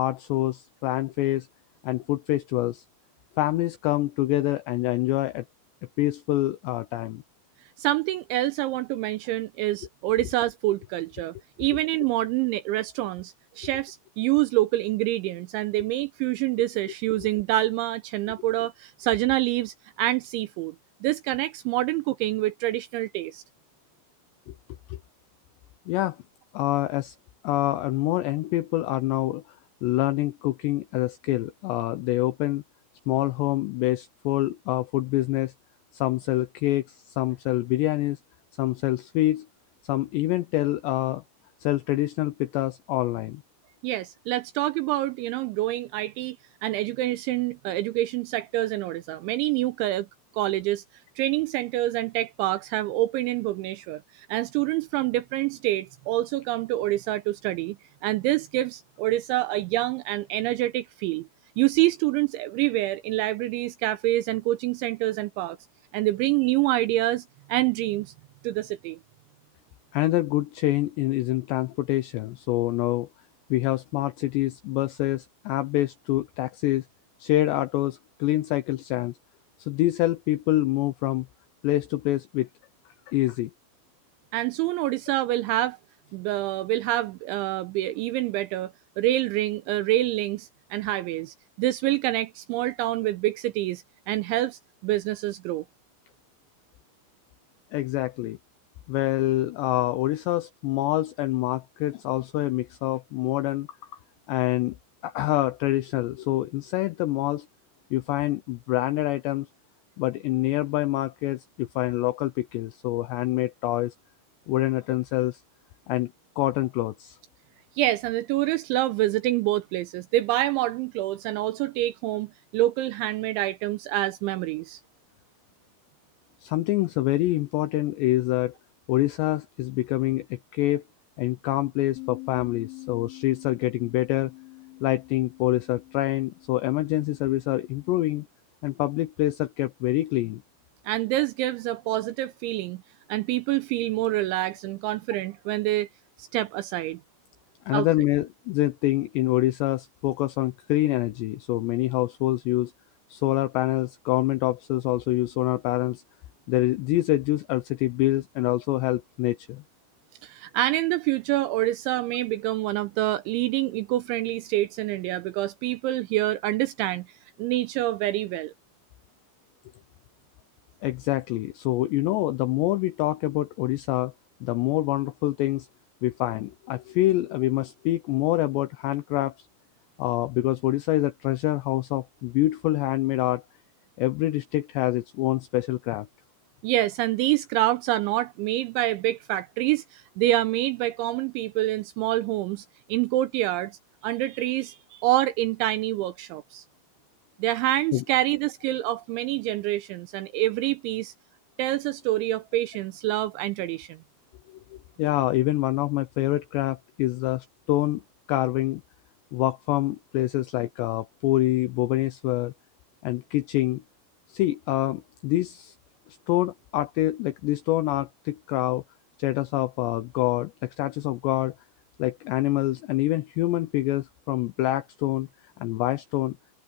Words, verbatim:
art shows, fan fairs, and food festivals. Families come together and enjoy a, a peaceful uh, time. Something else I want to mention is Odisha's food culture. Even in modern na- restaurants, chefs use local ingredients and they make fusion dishes using dalma, chennapoda, sajana leaves, and seafood. This connects modern cooking with traditional taste. Yeah, uh, as uh, and more young people are now learning cooking as a skill. Uh, they open small home-based full uh, food business. Some sell cakes, some sell biryanis, some sell sweets, some even tell uh, sell traditional pitas online. Yes, let's talk about you know growing I T and education uh, education sectors in Odisha. Many new co- colleges, training centers, and tech parks have opened in Bhubaneswar, and students from different states also come to Odisha to study. And this gives Odisha a young and energetic feel. You see students everywhere in libraries, cafes, and coaching centers and parks, and they bring new ideas and dreams to the city. Another good change in, is in transportation. So now we have smart cities, buses, app-based to taxis, shared autos, clean cycle stands. So these help people move from place to place with easy. And soon Odisha will have uh, will have uh, be even better rail ring uh, rail links and highways. This will connect small town with big cities and helps businesses grow. Exactly. Well, uh, Odisha's malls and markets also a mix of modern and traditional. So inside the malls, you find branded items, but in nearby markets, you find local pickles. So handmade toys, wooden utensils, and cotton clothes. Yes, and the tourists love visiting both places. They buy modern clothes and also take home local handmade items as memories. Something so very important is that Odisha is becoming a cave and calm place for families. So streets are getting better, lighting, police are trained, so emergency services are improving, and public places are kept very clean. And this gives a positive feeling, and people feel more relaxed and confident when they step aside Another outside. major thing in Odisha's focus on clean energy. So many households use solar panels. Government offices also use solar panels. There is, these reduce electricity bills and also help nature. And in the future, Odisha may become one of the leading eco friendly states in India because people here understand nature very well. Exactly. So, you know, the more we talk about Odisha, the more wonderful things we find. I feel we must speak more about handcrafts uh, because Odisha is a treasure house of beautiful handmade art. Every district has its own special craft. Yes, and these crafts are not made by big factories, they are made by common people in small homes, in courtyards, under trees, or in tiny workshops. Their hands carry the skill of many generations, and every piece tells a story of patience, love, and tradition. Yeah, even one of my favorite craft is the stone carving work from places like uh, Puri, Bhubaneswar, and Kiching. See, um, these stone art, like the stone artistic craft, status of uh, God, like statues of God, like animals, and even human figures from black stone and white stone.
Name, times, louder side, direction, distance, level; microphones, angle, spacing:
voice 1, 0.0-1.5 1.8-2.8 3.4-5.4 6.0-7.2 17.2-17.3 24.9-25.0 25.9-26.2 26.5-27.1 27.4-29.4 29.8-32.6 33.1-35.5 35.9-38.2 38.6-39.5 39.9-41.2 41.6-43.4 69.9-73.1 73.5-76.8 77.2-79.1 79.6-81.3 81.6-82.5 83.1-83.5 97.7-98.4 98.9-103.7 104.3-104.8 105.0-107.5 107.9-109.5 110.0-113.9 114.5-115.4 115.9-116.1 116.4-117.2 126.4-128.5 128.9-130.8 131.2-134.3 134.8-138.3 138.6-140.4 147.7-152.7 153.1-156.0 156.5-159.6 170.8-174.1 174.4-175.7 176.0-179.3 180.0-183.4 184.0-186.1 197.9-198.0 205.0-208.0 208.3-208.8 209.3-212.5 213.0-213.8 214.3-215.7 216.3-218.8 219.2-221.5 222.0-225.3 225.6-226.4, left 16 dB, 85° left, 2.5 m, -26 dB
voice 2, 7.8-20.8 21.0-23.4 43.8-46.4 46.6-50.1 50.3-50.8 51.2-57.8 58.0-61.3 61.6-65.6 65.9-67.2 67.5-68.1 68.4-69.0 84.3-85.8 86.1-95.6 117.8-124.8 140.9-142.8 143.1-145.9 146.2-147.0 147.7-147.9 160.2-167.1 167.4-168.5 186.6-196.6 197.4-201.1 201.6-204.0, right 16 dB, 85° right, 2.9 m, -26 dB
Bass guitar, 132.0-138.2, left 29 dB, 65° left, 5.5 m, -45 dB
omnidirectional pair, 5.9 m